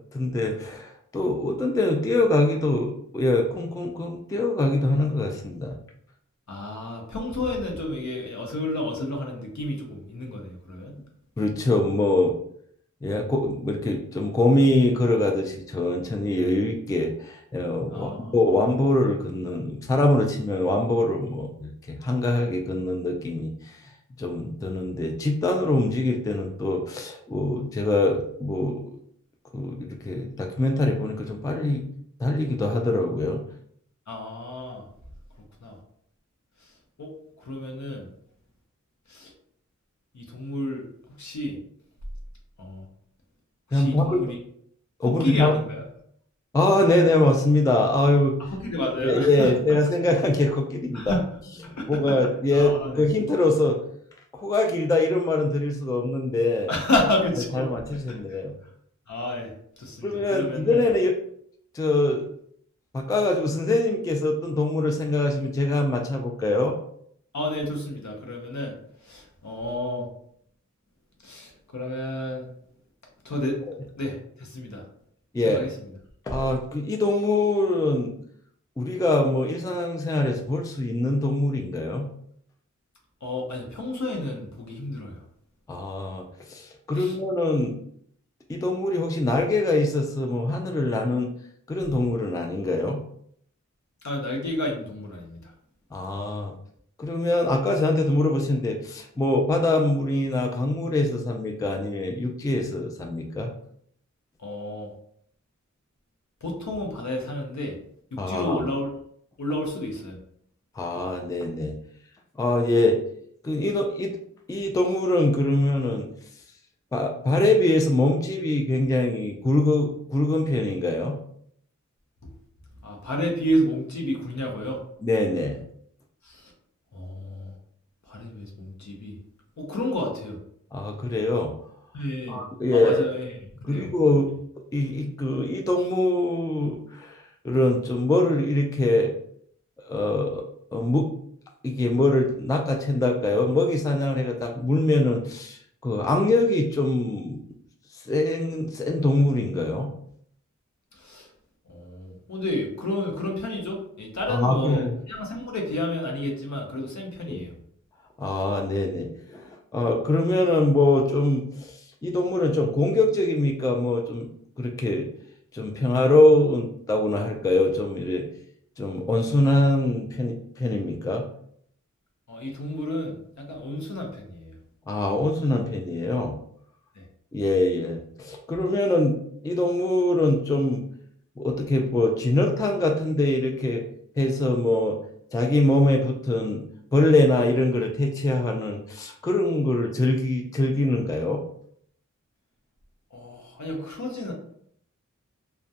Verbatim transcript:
같은데 또 어떤 때는 뛰어가기도 예 쿵쿵쿵 뛰어가기도 하는 것 같습니다. 아, 평소에는 좀 이게 어슬렁 어슬렁 하는 느낌이 조금 있는 거네요, 그러면. 그렇죠. 뭐, 예, 고, 뭐 이렇게 좀 곰이 걸어가듯이 천천히 여유 있게 어, 아, 완보, 완보를 걷는 사람으로 치면 완보를 뭐 이렇게 한가하게 걷는 느낌이 좀 드는데 집단으로 움직일 때는 또 뭐 제가 뭐 그 이렇게 다큐멘터리 보니까 좀 빨리 달리기도 하더라고요. 아, 그렇구나. 어, 그러면은 이 동물 혹시 어, 혹시 그냥 이 밥을 동물이 어부를 코끼리 밥. 아닌가요? 아, 네네 맞습니다. 아유, 아, 코끼리 예, 맞아요? 예, 제가 생각한 게 코끼리입니다. 뭔가 예, 아, 그 네. 힌트로서 코가 길다 이런 말은 드릴 수가 없는데 아, 잘 그쵸. 맞추셨네요. 아, 예, 좋습니다. 그러면 그러면은 이번에는 여- 저 바꿔가지고 선생님께서 어떤 동물을 생각하시면 제가 한번 맞춰볼까요? 아, 네, 좋습니다. 그러면은 어, 그러면 저 네, 네, 됐습니다. 예. 생각했습니다. 아, 그 이 동물은 우리가 뭐 일상생활에서 볼 수 있는 동물인가요? 어, 아니, 평소에는 보기 힘들어요. 아, 그러면은 이 동물이 혹시 날개가 있어서 뭐 하늘을 나는 그런 동물은 아닌가요? 아, 날개가 있는 동물 아닙니다. 아, 그러면 아까 저한테도 물어보셨는데 뭐 바닷물이나 강물에서 삽니까? 아니면 육지에서 삽니까? 어, 보통은 바다에 사는데 육지로 아, 올라올 올라올 수도 있어요. 아, 네네. 아, 예. 그, 이, 동- 이, 이 동물은 그러면은 바, 발에 비해서 몸집이 굉장히 굵은, 굵은 편인가요? 아, 발에 비해서 몸집이 굵냐고요? 네네. 어, 발에 비해서 몸집이 어, 그런 것 같아요. 아, 그래요? 네, 아, 예. 맞아요. 예, 그래요. 그리고 이, 이, 그, 이 동물은 좀 뭐를 이렇게, 어, 어 무, 이게 뭐를 낚아챈달까요? 먹이 사냥을 해가 딱 물면은 그 악력이 좀 센, 센 동물인가요? 어, 근데 그런 그런 편이죠? 예, 다른 아, 뭐 그래. 그냥 생물에 비하면 아니겠지만 그래도 센 편이에요. 아, 네네. 아, 그러면은 뭐 좀 이 동물은 좀 공격적입니까? 뭐 좀 그렇게 좀 평화로웠다고나 할까요? 좀 이래 좀 온순한 편, 편입니까? 어, 이 동물은 약간 온순한 편이에요. 아, 온순한 편이에요. 네. 예, 예. 그러면은 이 동물은 좀 어떻게 뭐 진흙탕 같은데 이렇게 해서 뭐 자기 몸에 붙은 벌레나 이런 거를 퇴치하는 그런 거를 즐기 즐기는가요? 어, 아니요, 그러지는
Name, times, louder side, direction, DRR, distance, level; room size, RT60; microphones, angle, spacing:
voice 1, 0.1-5.8 11.4-12.4 13.0-23.8 24.2-29.0 29.5-31.9 32.2-33.4 43.7-44.2 45.0-45.5 46.5-48.3 49.0-51.2 51.6-53.8 54.3-56.7 57.5-58.5 60.0-61.2 61.7-62.2 62.9-66.7 73.7-73.8 75.3-75.7 76.3-78.1 78.8-82.1 85.7-86.2 86.5-87.7 88.5-91.3 91.7-93.0 95.9-96.5 97.0-103.5 108.2-108.6 110.8-111.8 112.4-113.0 113.4-114.1 114.5-116.1 116.9-121.2 125.0-125.6 130.7-131.5 132.3-133.1 133.6-134.3 134.7-139.1 139.9-140.4 140.7-141.1 141.6-147.4 148.0-149.9 154.3-154.9 157.3-157.4 158.2-161.7 162.0-164.3 164.6-165.1 165.5-168.3 168.8-171.3 174.9-176.4 177.3-179.2 179.4-180.8 181.4-183.8 184.2-185.0 185.3-186.6 186.9-191.4, left 2 dB, 10° left, 2 dB, 0.3 m, -23 dB
voice 2, 6.5-10.9 17.9-18.6 34.1-34.8 35.6-35.8 37.0-37.1 37.4-38.1 39.1-39.3 40.1-40.8 41.2-41.5 42.6-42.8 43.7-44.4 45.0-45.8 48.5-49.5 50.9-51.2 51.6-52.1 52.5-53.0 56.7-57.7 58.1-58.4 59.1-59.5 59.8-60.8 67.3-68.7 69.0-70.1 71.2-72.5 73.2-73.6 74.0-74.8 75.4-75.7 83.2-85.2 86.9-87.1 94.0-95.4 104.4-104.9 106.4-107.7 108.1-108.9 109.4-110.2 122.8-124.8 126.2-126.5 126.9-127.5 128.1-129.1 129.6-130.4 131.9-132.4 132.7-133.3 133.6-133.9 151.0-151.3 151.7-157.5 172.3-174.5 177.0-177.1 193.1-194.3, left 1 dB, 65° left, 0 dB, 0.7 m, -30 dB
2.2 x 2.1 x 2.7 m, 0.66 s
wide cardioid pair, 50°, 30 cm